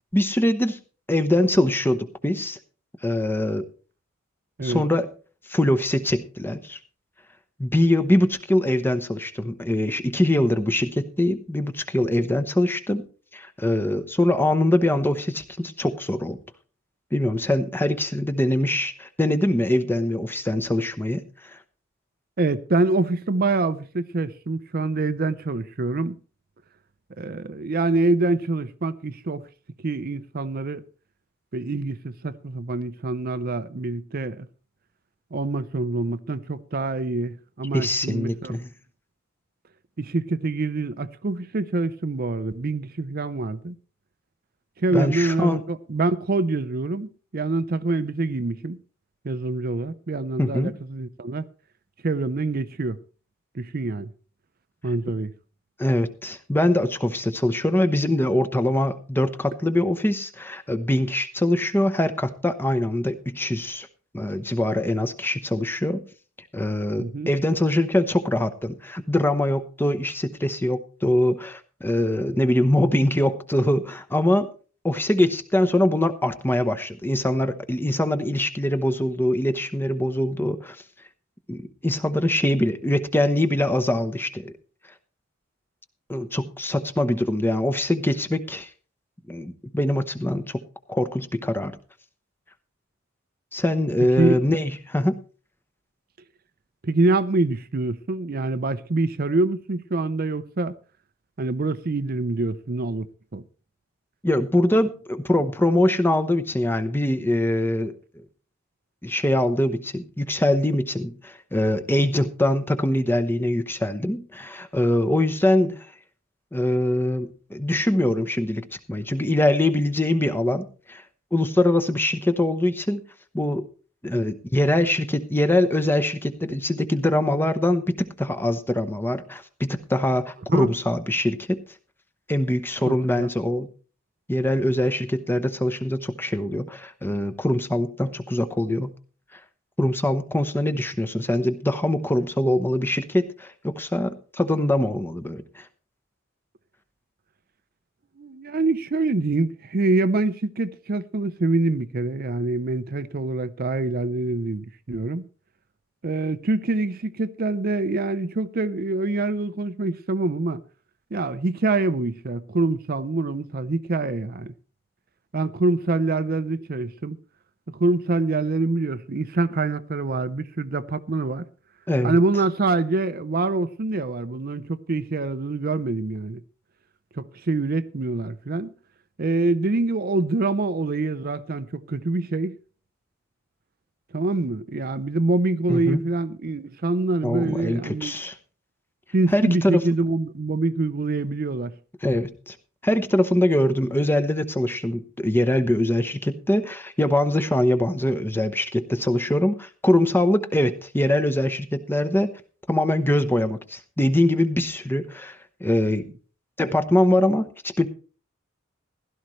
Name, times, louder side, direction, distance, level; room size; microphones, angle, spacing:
voice 1, 0.1-0.8 1.1-2.6 3.0-3.7 4.6-5.1 5.5-6.8 7.6-13.1 13.3-16.4 17.1-21.2 37.7-38.7 44.9-45.6 50.4-50.7 55.8-63.9 64.1-66.0 66.5-74.5 74.8-80.8 81.5-84.5 86.1-88.7 89.3-90.6 90.9-91.7 93.5-95.1 104.2-108.2 109.0-115.8 116.5-121.0 121.3-123.1 123.3-123.6 124.0-131.6 132.3-133.7 134.3-138.9 139.8-145.7 171.9-172.2 185.7-186.0 187.2-188.3 189.3-189.8 192.0-192.5 192.8-202.3 202.7-206.1 206.6-207.5 207.8-207.9, left 1 dB, 10° left, 0.9 m, -23 dB
voice 2, 22.4-26.2 27.2-29.5 29.8-30.8 31.5-34.5 35.3-38.6 40.0-43.8 44.8-48.8 49.2-51.5 52.0-53.0 53.5-54.1 54.8-55.3 67.0-67.3 94.2-94.4 96.8-100.7 101.4-103.1 103.3-103.4 124.1-124.2 130.5-130.7 132.9-133.3 148.2-155.3 156.0-160.6 161.1-164.5 165.3-167.2 167.7-171.5 172.0-176.4 177.1-178.7 179.2-182.6 184.1-188.2 189.1-191.7, right 2 dB, 45° right, 0.6 m, -25 dB
16.0 x 12.5 x 3.2 m
head